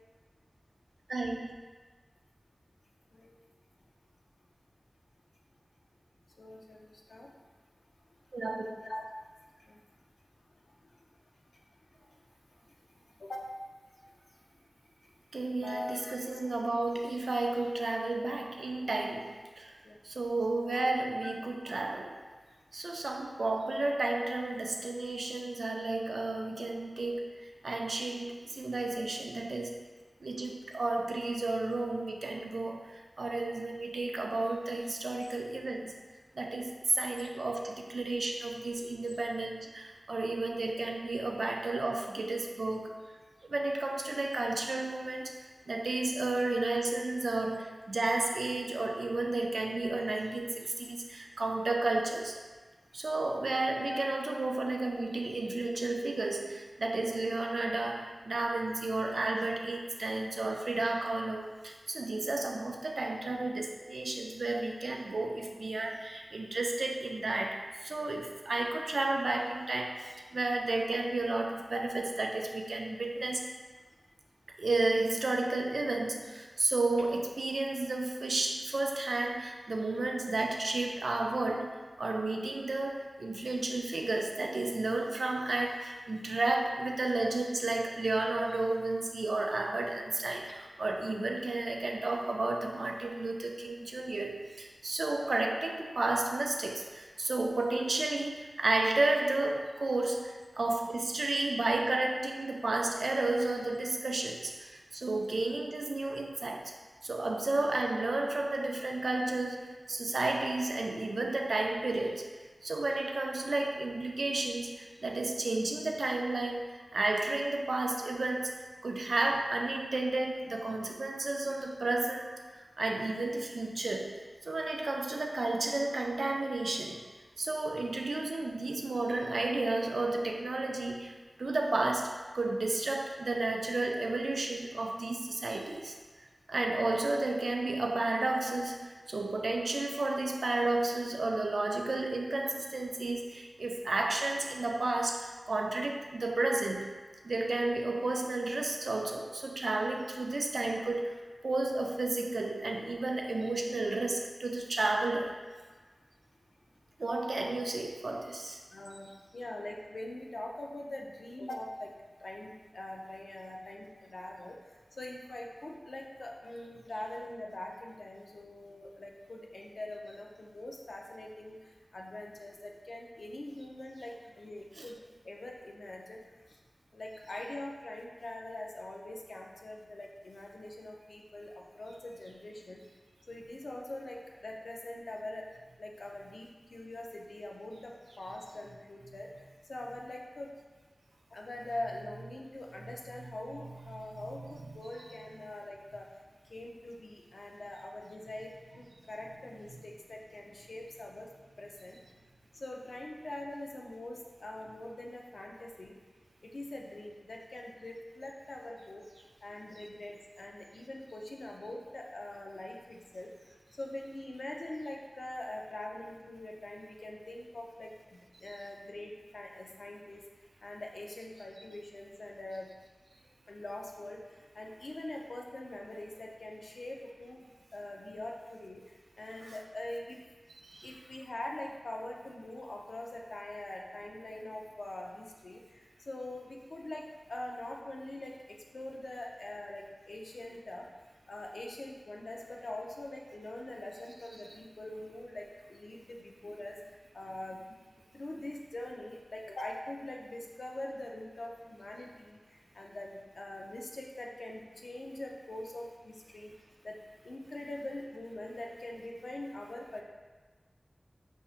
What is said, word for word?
Right. So, shall we start? Yeah, we start. Okay, we are discussing about if I could travel back in time. Yeah. So, where we could travel. So, some popular time travel destinations are like uh, we can take ancient civilization, that is Egypt or Greece or Rome, we can go, or else when we take about the historical events, that is signing of the Declaration of this independence, or even there can be a Battle of Gettysburg. When it comes to like cultural movements, that is a renaissance or jazz age, or even there can be a nineteen sixties countercultures. So where we can also go for like a meeting influential figures, that is Leonardo da Vinci or Albert Einstein or Frida Kahlo. So these are some of the time travel destinations where we can go if we are interested in that. So if I could travel back in time, where there can be a lot of benefits, that is we can witness uh, historical events, so experience the fish firsthand the moments that shaped our world, or meeting the influential figures, that is learn from and interact with the legends like Leonardo da Vinci or Albert Einstein, or even can, I can talk about the Martin Luther King Junior So correcting the past mistakes, so potentially alter the course of history by correcting the past errors or the discussions. So, gaining these new insights. So, observe and learn from the different cultures, societies, and even the time periods. So, when it comes to like implications, that is changing the timeline, altering the past events, could have unintended the consequences on the present and even the future. So, when it comes to the cultural contamination, so introducing these modern ideas or the technology to the past could disrupt the natural evolution of these societies. And also, there can be a paradoxes. So, potential for these paradoxes or the logical inconsistencies if actions in the past contradict the present. There can be a personal risks also. So, traveling through this time could pose a physical and even emotional risk to the traveler. What can you say for this? Uh, yeah, like when we talk about the dream of like time, uh, time, uh, time travel. So if I could like uh, mm, travel in the back in time, so like could enter one of the most fascinating adventures that can any human like eh, could ever imagine. Like idea of time travel has always captured the like imagination of people across the generation. So it is also like represent our like our deep curiosity about the past and future. So our like uh, our uh, longing to understand how uh, how could world can uh, like uh, came to be, and uh, our desire to correct the mistakes that can shapes our present. So time travel is a most uh, more than a fantasy. It is a dream that can reflect our hope and regrets and even question about uh, life itself. So when we imagine like uh, uh, traveling through a time, we can think of like uh, great ti- uh, scientists and Asian cultivations and uh, a lost world, and even a personal memories that can shape who uh, we are today. And uh, if if we had like power to move across a ti- uh, timeline of uh, history, so we could like uh, not only like explore the uh, like ancient uh, uh, ancient wonders, but also like learn a lesson from the people who like lived before us. uh, Through this journey, like I could like discover the root of humanity and the uh, mistakes that can change a course of history, that incredible movement that can define our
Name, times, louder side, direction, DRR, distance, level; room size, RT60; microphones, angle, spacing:
voice 1, 1.1-1.5 8.3-8.7 15.3-19.7 20.0-22.2 22.7-29.8 30.2-35.9 36.3-43.0 43.4-52.4 52.9-73.4 74.6-106.7 107.0-112.3 112.6-122.4 122.8-127.0 127.4-136.0 136.5-147.0 147.2-151.2 151.4-155.4 157.0-158.6 174.8-174.9 194.8-195.1 229.5-229.6 230.6-230.9, right 2 dB, 90° right, 2 dB, 0.4 m, -32 dB
voice 2, 6.4-7.3 8.8-9.1 9.6-9.8 13.2-13.4 15.6-16.4 19.8-20.0 21.2-21.3 37.2-37.3 71.7-71.8 158.7-161.9 162.2-164.6 165.0-171.6 171.9-175.0 175.2-176.2 176.9-182.8 183.3-185.5 185.8-189.3 189.7-190.5 191.3-196.1 196.5-201.3 201.6-202.0 202.5-205.9 206.4-209.0 209.4-213.3 213.8-217.9 218.4-220.2 220.6-222.7 223.5-224.2 224.5-227.4 227.7-228.8 229.2-230.2 230.8-240.9 241.3-246.8 247.1-247.6 248.1-252.4 252.7-256.5 256.8-257.0 257.2-260.0, left 1 dB, 80° left, 0 dB, 0.5 m, -43 dB
5.5 x 2.7 x 2.4 m, 1.3 s
wide cardioid pair, 70°, 0 cm